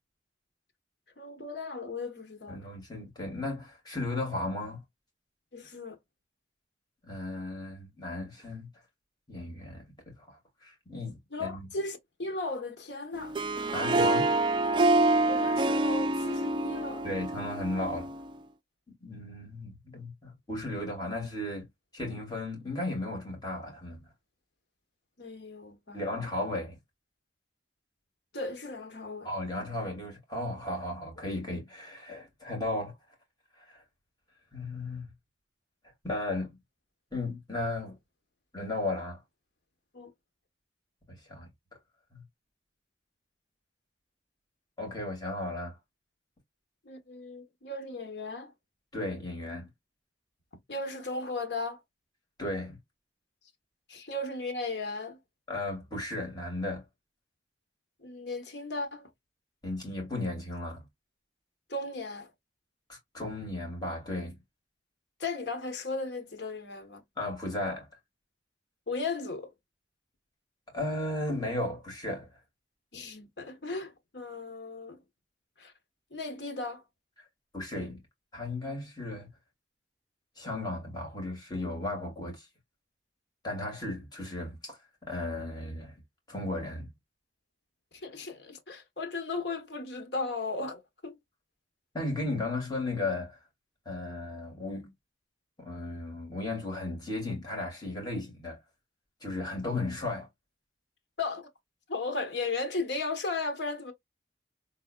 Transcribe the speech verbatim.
成龙多大了？我也不知道。成龙是对，那是刘德华吗？不是，嗯，男生演员，刘德华不是。一成龙七十一了，我的天呐！哪里吗？成龙七十一了。对，成龙很老了。嗯，不是刘德华，那是谢霆锋，应该也没有这么大吧？他们没有吧？梁朝伟。对，是梁朝伟。哦，梁朝伟六十，哦，好好好，可以可以，猜到了。嗯，那嗯，那轮到我啦。嗯，我想一个。OK，我想好了。嗯嗯，又是演员，对，演员。又是中国的，对，又是女演员。呃，不是男的，嗯，年轻的，年轻也不年轻了，中年，中年吧，对。在你刚才说的那几个里面吗？啊，不在。吴彦祖。呃，没有，不是。嗯，内地的，不是，他应该是香港的吧，或者是有外国国籍，但他是就是，嗯、呃，中国人。我真的会不知道。那你跟你刚刚说的那个，嗯、呃，吴，嗯、吴彦祖很接近，他俩是一个类型的，就是很都很帅。都，都很演员肯定要帅啊，不然怎么？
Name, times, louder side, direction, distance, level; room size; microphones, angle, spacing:
voice 1, 1.2-2.7 5.5-6.0 11.3-13.4 13.7-14.2 15.3-17.1 25.2-26.1 28.3-29.3 39.9-40.1 46.8-48.5 50.7-51.8 53.9-55.2 58.0-59.1 61.7-62.3 65.2-67.0 68.9-69.5 72.9-75.0 75.6-75.7 76.1-76.8 87.9-91.2 101.2-101.5 101.9-103.9, left 3 dB, 70° left, 1.2 m, -36 dB
voice 2, 2.5-4.8 7.1-8.7 9.3-9.9 10.1-11.7 13.7-14.3 17.0-18.1 18.9-21.7 21.9-24.0 25.9-26.8 29.2-32.9 33.6-33.8 34.5-35.1 36.0-36.6 37.1-38.0 38.5-39.2 41.1-41.5 42.1-42.2 44.8-45.8 48.9-49.7 52.4-52.8 55.5-56.8 59.6-60.8 62.9-64.3 67.2-67.9 70.7-72.3 77.5-78.0 78.3-79.3 80.4-82.5 83.4-84.8 85.1-85.9 86.3-86.9 91.9-93.4 93.9-94.9 95.6-98.6 99.2-100.3, left 2 dB, 25° left, 2.3 m, -35 dB
Harp, 13.1-18.4, right 2 dB, 25° right, 0.4 m, -27 dB
3.9 x 3.7 x 2.3 m
head